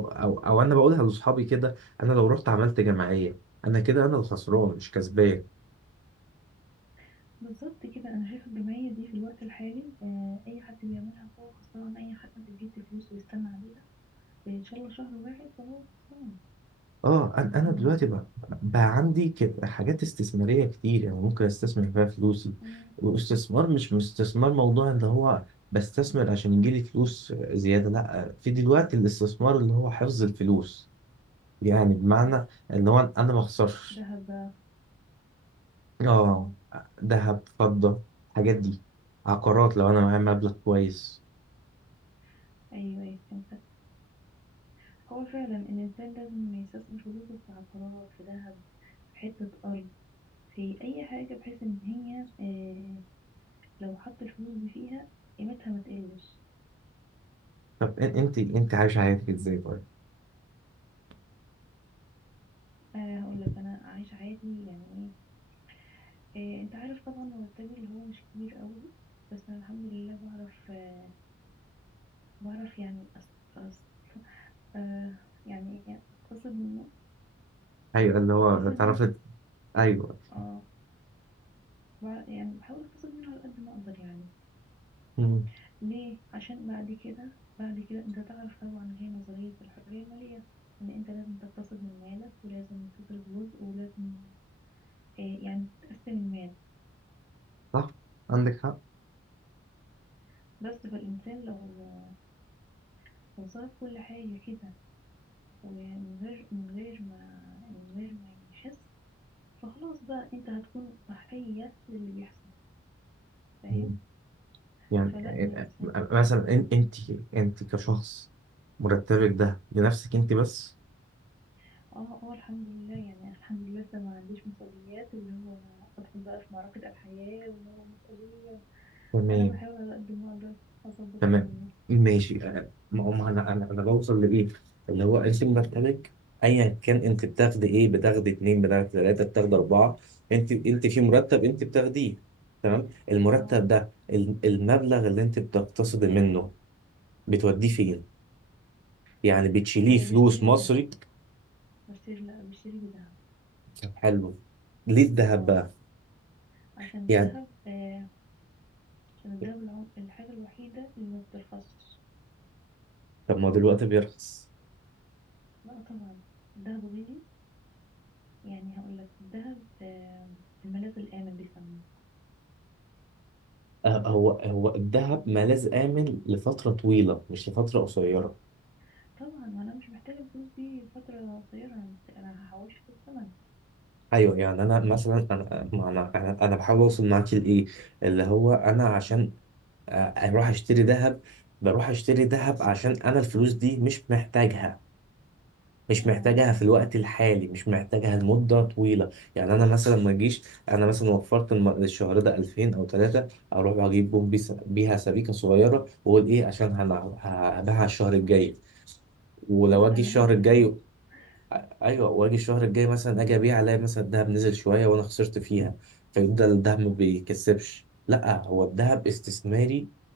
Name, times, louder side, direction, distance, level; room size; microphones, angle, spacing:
voice 1, 0.0-1.7 2.0-3.3 3.6-5.4 17.0-18.2 18.6-22.5 23.0-25.4 25.7-30.8 31.6-32.4 32.7-33.9 36.0-36.5 37.0-38.0 38.3-38.7 39.2-41.2 57.8-59.8 77.9-79.1 79.7-80.1 85.2-85.4 97.7-97.9 98.3-98.7 113.7-114.0 114.9-118.2 118.8-120.7 129.1-129.5 131.2-131.5 131.9-132.6 132.9-134.5 134.9-136.0 136.4-139.9 140.3-142.1 142.6-146.5 147.3-148.0 149.2-150.9 154.0-154.3 154.9-155.7 157.1-157.3 163.3-164.3 173.8-178.3 184.1-189.3 189.9-191.2 191.6-194.8 195.9-208.5 209.5-210.7 211.5-215.7 216.1-217.8 218.1-219.9, right 4 dB, 65° right, 0.4 m, -23 dB
voice 2, 7.0-13.8 14.4-16.4 17.6-18.2 22.6-22.9 32.2-32.3 33.9-34.5 36.2-36.5 42.2-42.5 42.7-43.6 44.8-49.9 50.5-53.0 53.8-55.1 55.4-56.4 62.9-65.1 65.7-68.9 69.3-71.1 72.4-73.2 73.5-73.8 74.0-76.0 76.3-76.9 78.5-79.0 80.3-80.6 82.0-84.3 85.5-90.4 90.8-94.3 95.1-96.5 100.6-102.1 103.4-104.7 105.6-108.7 109.6-112.3 113.6-113.9 114.8-114.9 115.1-116.0 121.6-125.9 126.1-130.5 130.8-131.7 143.2-143.6 149.8-150.8 151.9-153.1 155.3-155.6 156.8-158.1 159.2-162.0 163.5-163.8 165.6-166.2 166.5-167.2 168.4-171.8 178.8-182.8 183.1-183.3 196.0-196.4 209.6-210.7 211.1-211.4, left 1 dB, 10° right, 0.6 m, -41 dB
2.2 x 2.1 x 2.7 m
head